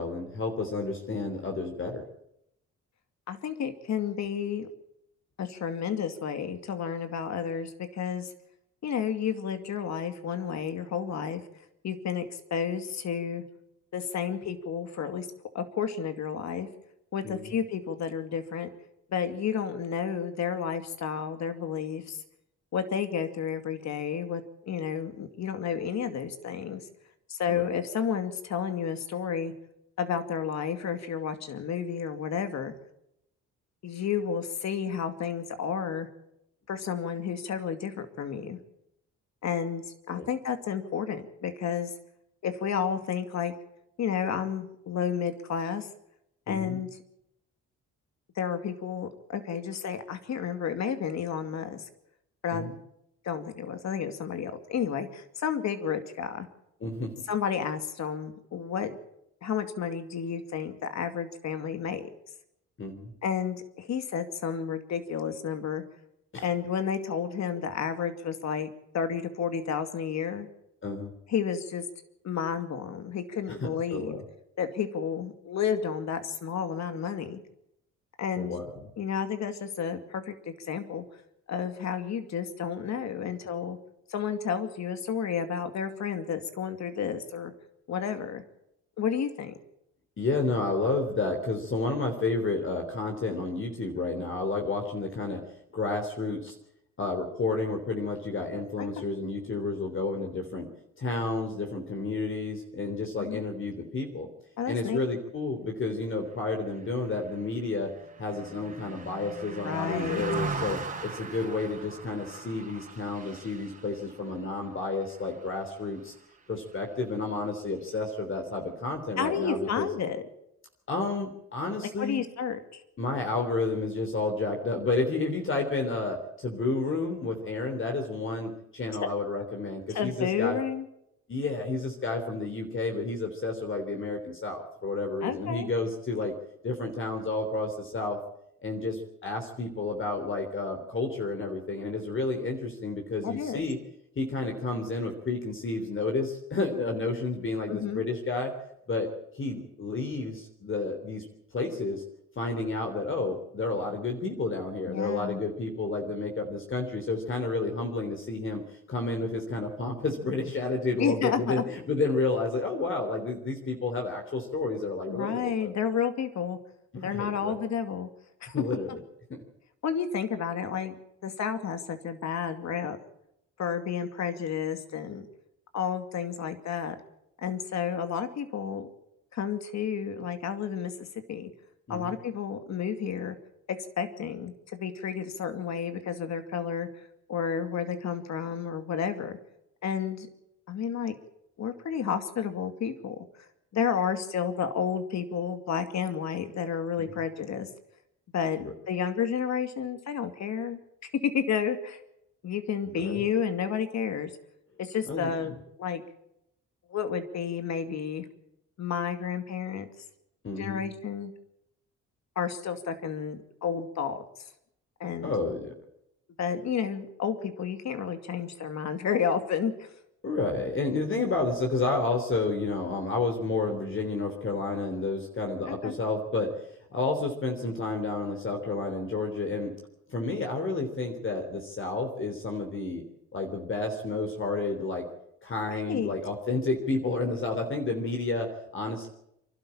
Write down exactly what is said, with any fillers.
and help us understand others better? I think it can be a tremendous way to learn about others because, you know, you've lived your life one way your whole life. You've been exposed to the same people for at least a portion of your life with a Mhm. few people that are different, but you don't know their lifestyle, their beliefs, what they go through every day, what, you know, you don't know any of those things. So Right. if someone's telling you a story about their life, or if you're watching a movie or whatever, you will see how things are for someone who's totally different from you. And I Yeah. think that's important because if we all think like, you know, I'm low mid class and Mhm. there are people, okay, just say, I can't remember, it may have been Elon Musk, but I Mhm. don't think it was. I think it was somebody else. Anyway, some big rich guy, Mhm. somebody asked him, what, how much money do you think the average family makes? Mhm. And he said some ridiculous number. And when they told him the average was like thirty to forty thousand a year, Uh-huh. he was just mind blown. He couldn't Oh, believe wow. that people lived on that small amount of money. Oh, And, wow. you know, I think that's just a perfect example of how you just don't know until someone tells you a story about their friend that's going through this or whatever. What do you think? Yeah, no, I love that because so one of my favorite uh, content on YouTube right now, I like watching the kind of grassroots uh, reporting where pretty much you got Okay. influencers and YouTubers will go into different towns, different communities, and just like Hmm. interview the people. Oh, And that's it's neat. really cool because, you know, prior to them doing that, the media has its own kind of biases on a lot of these Right. areas. So it's a good way to just kind of see these towns and see these places from a non-biased, like grassroots perspective. And I'm honestly obsessed with that type of content How do right you now because find it? um, Like, what do you honestly, search? my algorithm is just all jacked up, but if you if you type in, uh, Taboo Room with Aaron, that is one channel T- I would recommend because he's this Taboo guy. room? Yeah, he's this guy from the U K, but he's obsessed with, like, the American South for whatever reason, and he Okay. goes to, like, different towns all across the South and just asks people about, like, uh, culture and everything, and it is really interesting because That you is. see he kinda comes in with preconceived notice uh, notions being, like, this Mhm. British guy, but he leaves the these places finding out that, "Oh, there are a lot of good people down here. There are a lot of Yeah. good people, like, that make up this country," so it's kinda really humbling to see him come in with his kind of pompous British attitude a little bit, but then Yeah. but then realize like, "Oh, wow, like, th these people have actual stories that are, like, relatable Right. though." They're real people. They're not Right, all right. the devil. Literally. When you think about it, like, the South has such a bad rep for being prejudiced and all things like that. And so a lot of people come to, like, I live in Mississippi. A lot of Mhm. people move here expecting to be treated a certain way because of their color or where they come from or whatever. And I mean, like, we're pretty hospitable people. There are still the old people, black and white, that are really Mhm. prejudiced, but Right. the younger generations, they don't care. you know, you can be Right. you and nobody cares. It's just Oh, the, yeah. like, what would be maybe my grandparents' Mhm. generation are still stuck in old thoughts. And, Oh, yeah. but, you know, old people, you can't really change their mind very often. Right, and the thing about this, because I also, you know, um, I was more in Virginia, North Carolina, and those kind of the upper Okay. South, but I also spent some time down in like South Carolina and Georgia. And for me, I really think that the South is some of the like the best, most hearted, like kind, Right. like authentic people are in the South. I think the media, honestly.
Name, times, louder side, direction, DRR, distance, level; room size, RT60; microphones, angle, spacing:
voice 1, 0.0-2.0 17.2-17.5 27.5-27.6 40.1-40.3 46.5-46.8 52.5-52.7 56.8-57.1 62.8-63.1 66.3-66.4 70.8-71.1 73.6-74.2 78.4-78.6 90.2-95.4 95.7-96.5 97.0-100.7 101.0-104.3 104.7-107.9 108.2-116.1 116.5-119.9 120.9-122.2 123.0-130.6 131.3-136.3 136.6-138.2 138.6-143.8 144.2-148.5 148.9-149.1 149.3-151.3 151.5-152.0 152.4-158.6 158.9-165.7 166.9-167.6 168.5-168.9 181.9-182.1 197.0-197.2 198.6-198.7 203.0-203.2 205.1-205.5 210.4-210.9 215.2-215.7 220.2-226.5 226.9-229.7 230.1-233.0 233.3-235.0 235.4-239.1, left 3 dB, 40° left, 3 dB, 3.5 m, -31 dB
voice 2, 3.3-4.7 5.4-8.3 8.8-11.4 11.8-13.4 13.9-15.3 15.5-16.7 17.1-18.7 19.1-22.2 22.7-26.8 27.3-29.5 30.0-32.7 33.8-36.1 36.7-38.6 39.4-41.9 42.4-43.5 44.0-45.9 46.5-46.9 48.4-51.8 52.4-52.7 53.2-56.5 57.3-59.0 59.4-62.1 63.2-65.8 66.4-70.5 71.3-71.8 72.2-74.1 74.6-77.4 78.2-78.6 79.0-81.0 81.5-83.8 84.1-87.5 87.9-88.4 89.0-89.5 98.8-99.1 103.2-103.4 104.6-105.0 109.6-110.2 119.2-120.2 122.0-122.8 129.9-130.9 135.2-135.7 143.2-143.6 147.7-148.0 154.9-155.4 161.0-161.6 165.1-166.6 167.0-168.1 168.4-168.6 169.8-170.9 171.2-173.0 173.6-175.3 175.7-177.0 177.4-178.9 179.3-181.5 181.9-183.4 183.7-186.9 187.3-189.3 189.8-190.3 190.7-191.2 191.6-193.2 193.7-197.7 198.3-200.8 201.2-202.0 202.4-204.3 204.8-206.0 206.9-208.3 208.8-209.9 210.6-211.3 212.4-214.2 215.0-215.3 216.4-219.9 225.7-226.0 235.7-236.1, left 7 dB, 65° left, 9 dB, 2.5 m, -31 dB
Car passing by, 106.8-116.3 116.7-116.9, right 4 dB, 25° right, 4.2 m, -40 dB
26.5 x 12.5 x 8.8 m, 0.79 s
cardioid pair, 90°, 30 cm